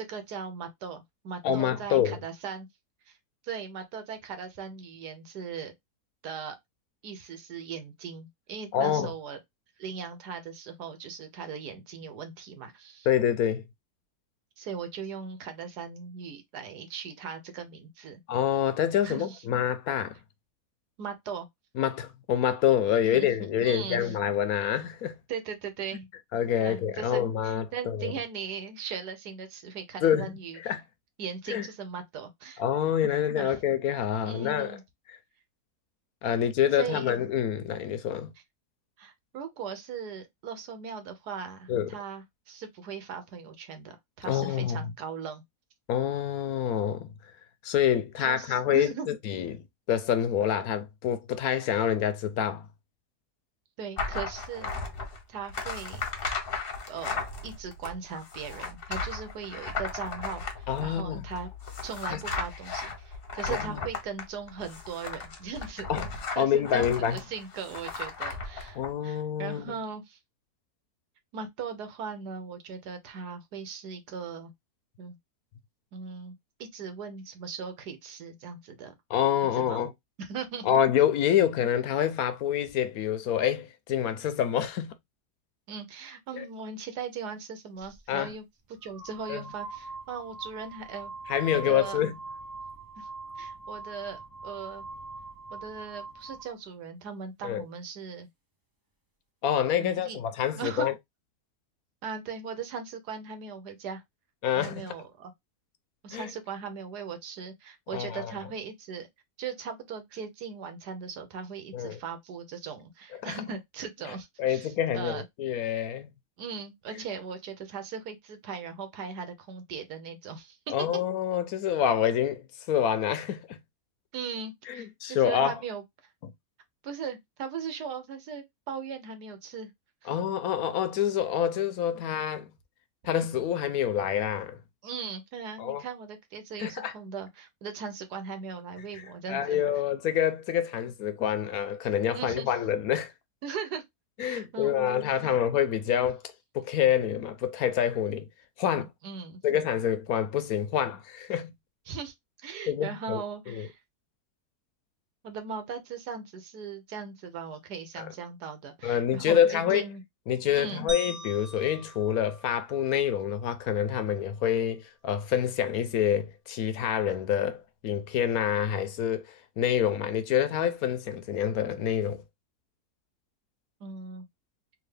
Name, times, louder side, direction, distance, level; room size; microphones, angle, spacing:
voice 1, 0.0-2.7 3.1-3.2 3.4-5.7 6.2-6.6 7.0-9.4 9.8-13.1 14.6-18.2 19.0-19.4 21.0-21.5 23.0-23.3 23.6-24.1 25.3-26.1 26.6-30.6 31.2-32.6 33.1-33.6 34.2-34.8 36.7-37.1 39.0-45.4 48.2-49.1 53.8-54.7 55.3-56.0 56.9-61.5 61.8-65.9 66.4-70.2 71.3-74.5 75.0-75.2 75.9-78.9 79.5-79.9 80.2-80.7 85.7-88.4 88.8-91.1 91.5-92.0 93.0-93.1 93.4-94.8 95.5-98.3 99.8-100.2 100.6-100.9 102.0-104.0 104.5-105.3 106.0-109.1 109.4-115.2 116.4-120.6 124.1-125.8 126.8-129.7 130.0-130.1 134.8-139.6 142.1-142.5 143.4-143.8 144.2-145.4 145.8-146.0 149.0-149.4 151.9-152.1 152.4-153.8 155.2-160.0 160.5-160.8 173.8-174.3, right 6 dB, 90° right, 1.5 m, -39 dB
voice 2, 1.4-2.2 8.7-9.1 13.1-13.6 18.3-20.1 21.8-25.2 26.3-28.1 30.0-30.3 30.6-30.8 31.5-31.7 32.6-34.8 36.2-38.3 41.7-41.9 44.3-44.8 45.9-47.1 47.6-49.6 49.9-52.6 60.7-61.2 62.1-62.2 63.5-63.8 65.9-66.1 66.4-67.2 68.8-69.7 79.1-79.9 80.7-84.9 86.3-86.4 88.1-88.3 89.3-89.4 91.3-92.1 97.4-97.6 99.4-100.9 104.4-104.9 106.1-106.3 107.9-108.3 111.7-112.0 113.1-113.4 114.4-116.1 120.7-123.6 124.7-125.5 126.2-126.3 130.1-132.5 133.0-134.6 135.6-135.8 136.6-136.9 139.0-139.1 139.3-143.1 144.2-146.2 146.5-148.3 148.6-148.9 149.4-151.5 152.7-153.7 158.0-158.1 158.8-159.8 160.3-172.2, left 10 dB, 70° left, 1.0 m, -27 dB
sound 1, 54.0-68.9, left 4 dB, 45° left, 0.9 m, -36 dB
sound 2, 87.8-88.0 88.8-96.5, right 3 dB, 25° right, 0.5 m, -42 dB
sound 3, 160.9-163.2, right 1 dB, 55° right, 1.4 m, -42 dB
3.7 x 2.7 x 3.2 m
omnidirectional pair, 1.7 m